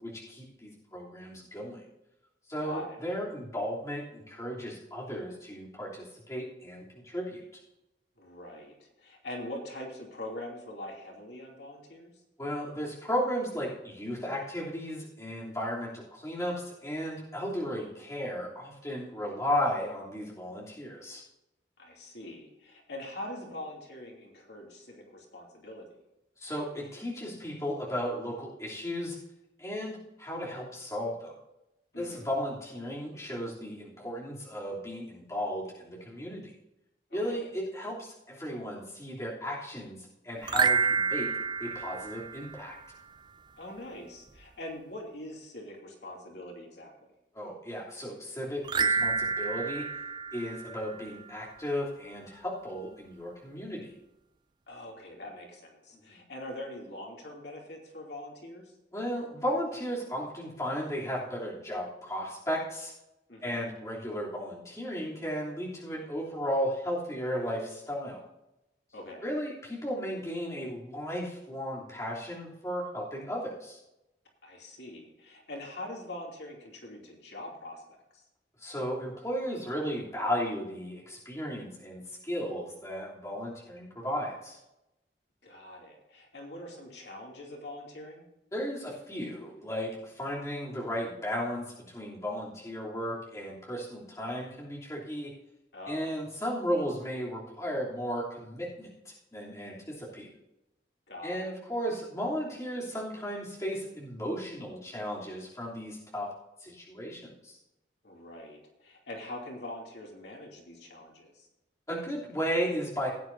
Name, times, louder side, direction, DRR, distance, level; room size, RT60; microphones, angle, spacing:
voice 1, 0.0-1.8 2.5-7.4 12.4-21.2 26.4-29.2 29.6-31.3 31.9-36.5 37.1-41.3 41.6-42.8 47.3-49.8 50.3-53.9 56.1-56.2 58.9-62.9 63.4-68.3 69.2-73.8 78.6-84.6 88.5-95.3 95.9-100.3 101.2-106.3 106.6-107.6 111.9-113.1, equal, 15° left, -5 dB, 3.2 m, -35 dB
voice 2, 2.6-3.0 8.2-12.1 21.8-25.9 31.9-32.3 37.1-37.5 43.6-46.9 54.7-58.7 63.3-63.6 68.9-69.3 74.4-77.8 78.1-78.2 85.4-88.2 95.7-96.1 101.1-101.5 108.0-111.5, left 1 dB, 80° left, -1 dB, 2.8 m, -43 dB
sound 1, 40.4-42.9 48.6-51.3, right 5 dB, 25° right, 0.3 m, -29 dB
17.0 x 9.4 x 2.7 m, 0.90 s
head